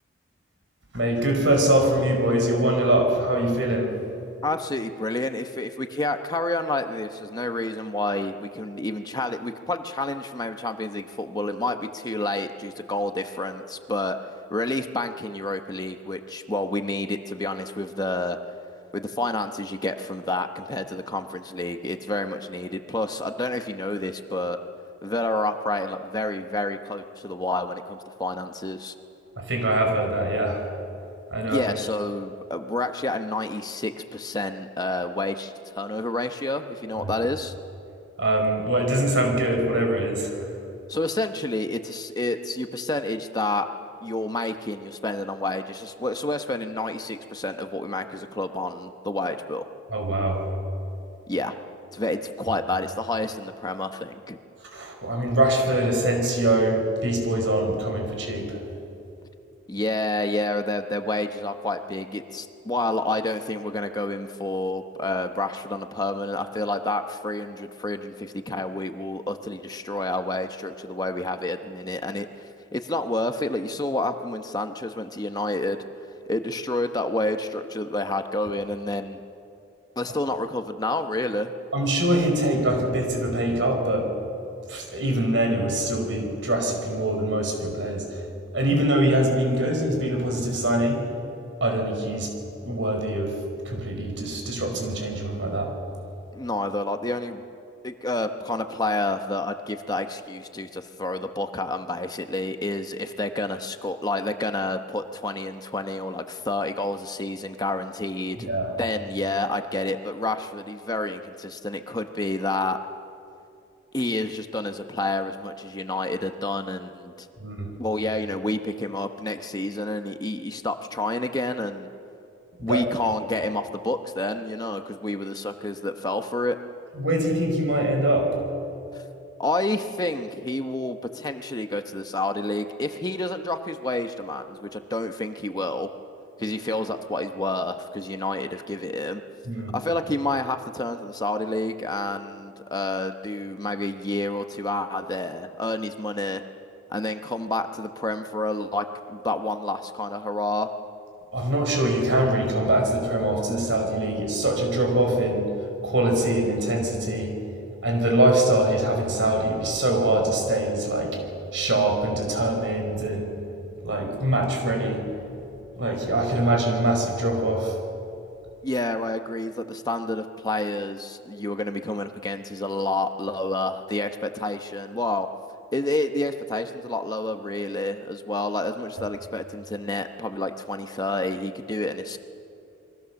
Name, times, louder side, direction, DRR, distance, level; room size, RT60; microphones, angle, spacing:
voice 1, 0.9-4.0 29.4-30.7 31.3-31.6 37.0-37.1 38.2-40.5 49.9-50.5 54.6-58.6 81.7-84.1 84.7-88.2 88.5-91.0 91.6-92.3 92.6-93.4 93.6-95.7 108.4-108.7 117.4-117.8 122.6-122.8 126.9-128.4 139.4-139.8 151.3-155.5 155.8-157.3 157.8-161.2 161.5-163.3 163.8-165.1 165.8-167.8, right 1 dB, 80° right, 3 dB, 5.1 m, -23 dB
voice 2, 4.4-14.2 14.5-18.4 18.9-24.6 25.0-28.9 31.5-37.5 40.9-43.7 44.0-49.6 51.3-51.5 51.9-54.4 59.7-75.8 76.3-79.2 80.0-81.5 96.3-97.4 97.8-108.5 108.8-112.8 113.9-117.3 117.8-121.9 122.6-126.6 128.9-129.0 129.4-135.9 136.4-139.2 139.7-146.4 146.9-150.7 168.6-175.3 175.7-182.2, left 2 dB, 20° left, 8 dB, 0.9 m, -29 dB
28.5 x 22.5 x 7.1 m, 2.8 s
head